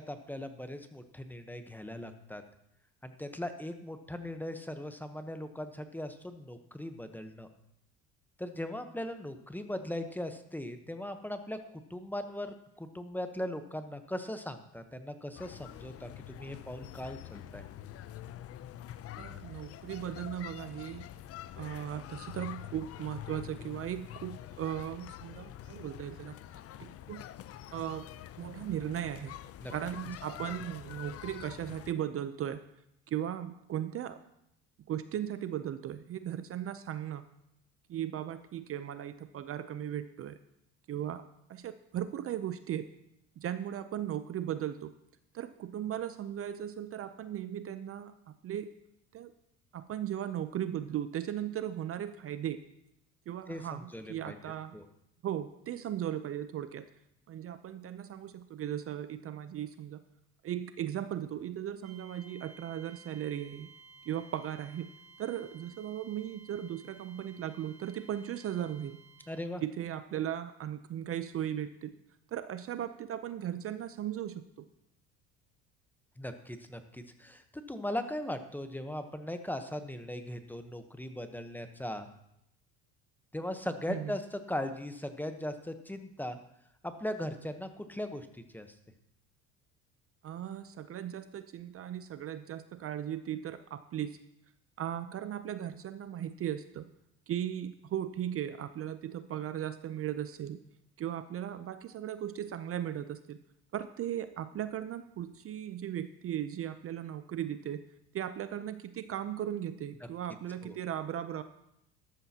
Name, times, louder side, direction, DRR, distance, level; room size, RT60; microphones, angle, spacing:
voice 1, 0.0-2.4 3.0-7.5 8.4-17.7 29.6-29.7 53.5-54.4 54.7-54.9 69.3-69.6 76.2-77.4 77.7-82.1 83.3-86.4 86.8-88.7 110.6-110.8, left 1 dB, 5° left, 8 dB, 0.9 m, -39 dB
sound 1, 15.4-31.9, left 12 dB, 45° left, 0.5 m, -46 dB
voice 2, 19.2-21.1 21.6-26.3 26.8-27.2 27.7-28.1 28.4-29.3 29.7-32.6 33.1-34.2 34.9-37.2 37.9-40.4 40.9-41.2 41.5-42.9 43.4-44.9 45.3-48.7 49.1-49.3 49.7-52.7 53.3-54.8 55.2-56.9 57.3-60.0 60.4-63.7 64.1-64.9 65.2-69.0 69.6-71.9 72.3-74.6 83.9-84.2 90.2-94.2 94.8-96.9 97.3-100.6 101.0-103.4 103.7-107.8 108.1-111.4, right 10 dB, 40° right, 11 dB, 0.6 m, -37 dB
sound 2, 61.8-69.5, right 3 dB, 25° right, 3.7 m, -56 dB
13.5 x 12.0 x 2.9 m, 0.79 s
supercardioid pair, 100°, 33 cm